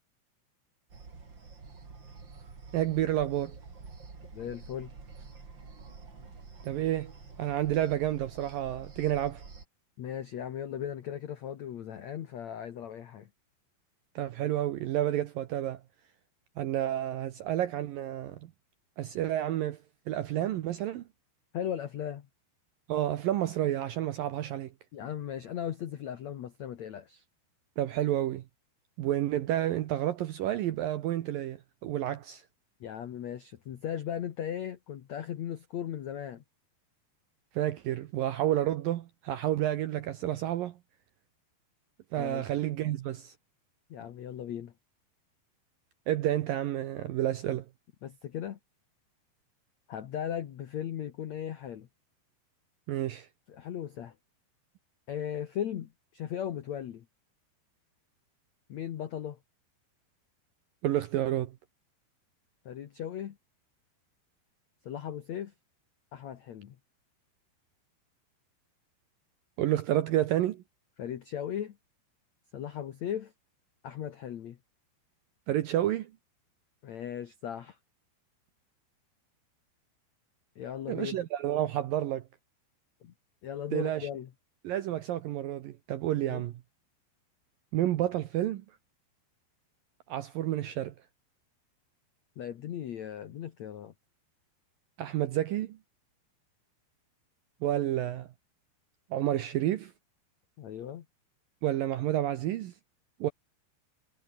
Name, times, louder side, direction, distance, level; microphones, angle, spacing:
sound 1, 0.9-9.6, right 4 dB, 25° right, 3.4 m, -48 dB
voice 1, 2.7-3.6 6.6-7.1 7.4-9.4 14.2-15.8 16.6-18.5 19.0-19.8 20.1-21.0 22.9-24.7 27.8-28.4 29.0-32.4 37.5-40.8 42.1-43.3 46.1-47.7 52.9-53.3 60.8-61.6 69.6-70.6 75.5-76.1 80.9-82.2 83.7-84.1 84.6-86.5 87.7-88.6 90.1-90.9 95.0-95.8 97.6-98.3 99.1-99.9 101.6-102.7 103.2-103.3, right 13 dB, 75° right, 2.1 m, -30 dB
voice 2, 4.3-4.9 10.0-13.3 21.5-22.3 24.9-27.2 32.8-36.4 42.2-42.4 43.9-44.7 48.0-48.6 49.9-51.9 53.5-54.1 55.1-57.0 58.7-59.4 62.6-63.4 64.8-65.5 66.1-66.8 71.0-71.8 72.5-73.3 73.8-74.6 76.8-77.8 80.5-81.2 83.0-83.1 83.4-84.3 86.3-86.4 92.4-93.9 100.6-101.0, left 10 dB, 85° left, 1.5 m, -37 dB
omnidirectional pair, 5.3 m